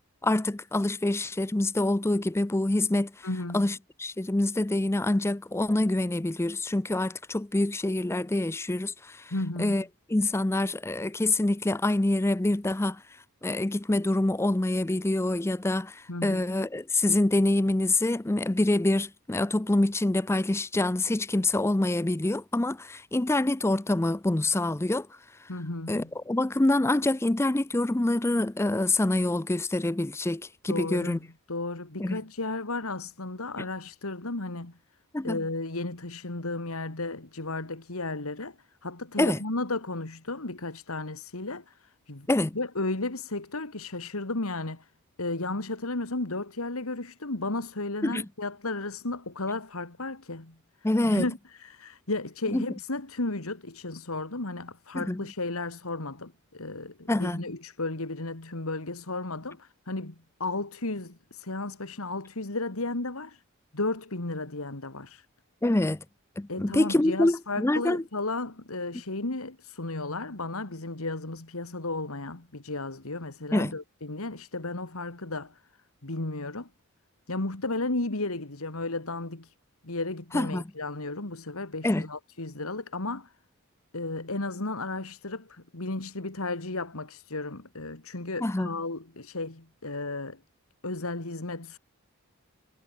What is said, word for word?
Artık alışverişlerimizde olduğu gibi bu hizmet Hı hı. alışverişlerimizde de yine ancak ona güvenebiliyoruz. Çünkü artık çok büyük şehirlerde yaşıyoruz. Hı hı. Ee, insanlar e, kesinlikle aynı yere bir daha e, gitme durumu olmayabiliyor ya da Hı hı. e, sizin deneyiminizi birebir e, toplum içinde paylaşacağınız hiç kimse olmayabiliyor. Ama internet ortamı bunu sağlıyor. Hı hı. E, O bakımdan ancak internet yorumları e, sana yol gösterebilecek gibi Doğru, görünüyor. doğru. Evet. Birkaç yer var aslında araştırdım hani e, yeni taşındığım yerde civardaki yerlere. Hatta Evet, telefonla da konuştum birkaç tanesiyle. evet, Ve öyle bir sektör ki şaşırdım yani. E, yanlış hatırlamıyorsam dört yerle görüştüm. Bana söylenen fiyatlar arasında o kadar fark var ki. evet. Ya şey hepsine tüm vücut için sordum. Hani farklı şeyler sormadım. Ee, birine üç bölge, birine tüm bölge sormadım. Hani altı yüz seans başına altı yüz lira diyen de var. dört bin lira diyen de var. Evet. E tamam Peki cihaz farklı bunlardan falan e, şeyini sunuyorlar bana. Bizim cihazımız piyasada olmayan bir cihaz diyor. Mesela evet. dört bin diyen işte ben o farkı da bilmiyorum. Ya muhtemelen iyi bir yere gideceğim. Öyle dandik bir yere gitmemeyi planlıyorum. Bu sefer Evet. beş yüz altı yüz liralık ama e, en azından araştırıp bilinçli bir tercih yapmak istiyorum. E, çünkü pahalı şey e, özel hizmet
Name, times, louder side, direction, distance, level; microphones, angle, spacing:
voice 1, 0.2-3.3 3.5-9.3 9.6-9.8 10.1-13.0 13.4-25.1 25.4-25.5 25.9-31.2 32.0-32.2 35.1-35.4 39.2-39.4 42.3-42.6 48.0-48.3 50.8-51.2 52.5-52.6 54.9-55.2 57.1-57.4 65.6-66.0 66.4-68.0 73.5-73.7 80.3-80.6 81.8-82.0 88.4-88.7, left 2 dB, 10° left, 0.4 m, -26 dB
voice 2, 3.2-3.7 9.3-9.8 16.1-16.5 25.5-26.1 30.7-34.8 35.2-38.6 38.8-42.3 42.5-44.9 45.2-50.6 51.0-63.4 63.7-65.3 66.5-75.6 76.0-76.7 77.3-79.5 79.8-83.3 83.9-90.4 90.8-91.8, left 2 dB, 80° left, 2.4 m, -34 dB
head